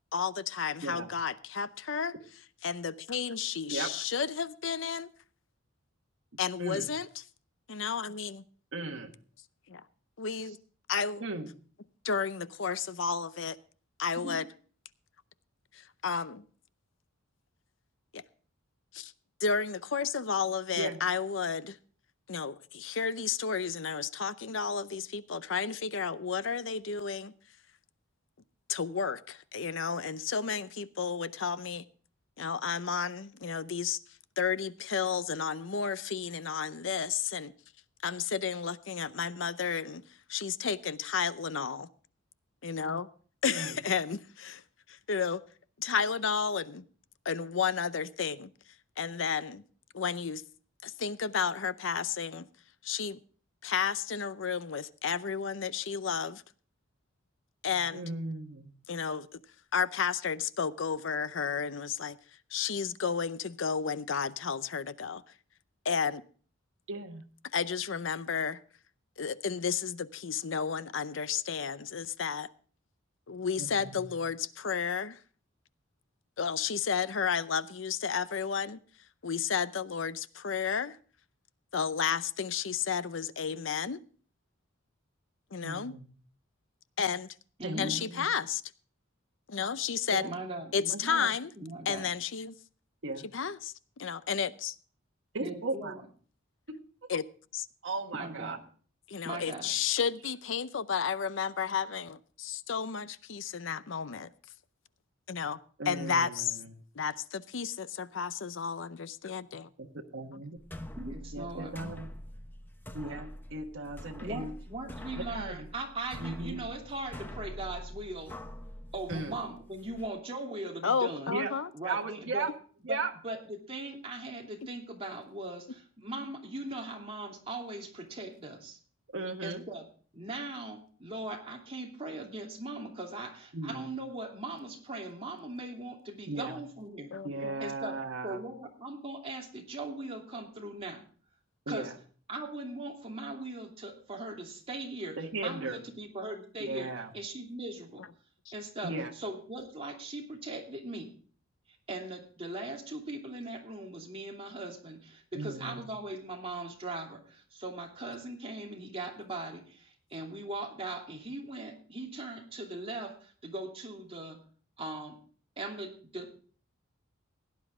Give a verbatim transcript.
all the time, how yeah. God kept her and the pain she yep. should have been in and mm. wasn't, you know, I mean, mm. yeah, we, I, mm. during the course of all of it, I mm. would, um, yeah, during the course of all of it, yeah. I would, you know, hear these stories, and I was talking to all of these people, trying to figure out what are they doing to work, you know, and so many people would tell me, you know, I'm on, you know, these thirty pills and on morphine and on this, and I'm sitting looking at my mother and she's taking Tylenol, you know, and, you know, Tylenol and, and one other thing. And then when you th- think about her passing, she passed in a room with everyone that she loved. And, mm. you know, our pastor had spoke over her and was like, she's going to go when God tells her to go. And yeah. I just remember, and this is the piece no one understands, is that we mm-hmm. said the Lord's Prayer. Well, she said her I love yous to everyone. We said the Lord's Prayer. The last thing she said was amen, you know, mm-hmm. and mm-hmm. and she passed. You know, she said, it's time, and then she yeah. she passed, you know, and it's, it, it's, oh my God, you know, my it God. should be painful, but I remember having so much peace in that moment, you know, and mm. that's, that's the peace that surpasses all understanding. Yes, yeah, it does. And, and once we learn, I, I, mm-hmm. you know, it's hard to pray God's will over mm. mom when you want your will to be oh, done. Uh-huh. Right? Was, yeah, but, yeah. But, but the thing I had to think about was, mom, you know how moms always protect us mm-hmm. and stuff. Now, Lord, I can't pray against mama because I, mm-hmm. I don't know what mama's praying. Mama may want to be yeah. gone from here. Yeah. And stuff. So, Lord, I'm going to ask that your will come through now. Because yeah. I wouldn't want for my will to for her to stay here. My will to be for her to stay yeah. here, and she's miserable and stuff. Yeah. So what's like she protected me, and the, the last two people in that room was me and my husband, because mm-hmm. I was always my mom's driver. So my cousin came and he got the body, and we walked out, and he went. He turned to the left to go to the um ambulance. The,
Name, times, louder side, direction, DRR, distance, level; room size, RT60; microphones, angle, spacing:
voice 1, 0.1-2.1 2.6-5.1 6.4-7.2 7.7-8.4 9.7-9.8 10.2-10.6 10.9-11.3 12.0-13.6 14.0-14.4 15.7-16.4 18.1-18.2 18.9-19.1 19.4-21.8 22.3-27.3 28.7-31.8 32.4-34.0 34.4-37.5 38.0-40.0 40.3-41.9 42.6-43.1 43.4-44.6 44.9-45.4 45.8-46.8 47.3-48.5 49.0-49.6 49.9-50.4 50.8-52.5 52.8-53.2 53.6-56.4 57.6-58.0 58.9-59.4 59.7-62.2 62.5-65.2 65.8-66.2 67.5-68.6 69.2-72.5 73.3-75.2 76.4-78.8 79.2-81.0 81.7-84.0 85.5-86.0 87.0-87.3 87.8-88.6 89.5-90.2 90.7-91.5 91.9-92.5 93.3-94.7 97.1-97.2 97.5-97.7 99.1-104.3 105.3-105.6 105.9-106.6 107.0-109.7 110.3-110.4 111.8-111.9 120.8-121.7 137.1-137.6 148.0-148.1, left 6 dB, 75° left, 16 dB, 0.6 m, -32 dB
voice 2, 8.7-9.1 11.2-11.5 20.7-21.0 43.5-43.8 57.9-58.7 66.9-67.2 73.6-74.0 85.6-86.1 87.6-88.3 90.1-90.3 90.8-91.3 93.0-93.3 95.3-96.0 96.7-97.1 97.8-98.6 105.8-106.6 109.8-109.9 110.1-110.6 111.3-112.1 112.9-114.5 115.2-115.7 116.2-116.6 119.1-119.4 121.3-121.5 121.8-122.5 122.8-123.1 129.1-129.6 133.5-133.9 136.3-136.6 137.2-138.4 141.7-141.9 145.2-145.8 146.6-147.1 148.8-149.1 155.3-155.9, right 2 dB, 75° right, 2 dB, 1.4 m, -36 dB
voice 3, 87.6-87.9 90.2-90.8 91.6-92.1 95.4-96.0 98.1-98.6 99.2-99.7 111.0-111.7 114.2-118.3 118.9-121.4 121.7-122.5 122.9-123.0 123.2-128.8 129.4-129.9 130.1-137.1 137.6-138.0 138.2-141.0 141.7-141.9 142.3-148.0 148.5-151.1 151.9-164.4 164.8-165.2 165.6-166.4, right 2 dB, 30° right, 0 dB, 2.8 m, -40 dB
sound 1, 110.6-120.1, equal, 10° left, 0.8 m, -45 dB
17.0 x 10.5 x 3.6 m, 0.42 s
head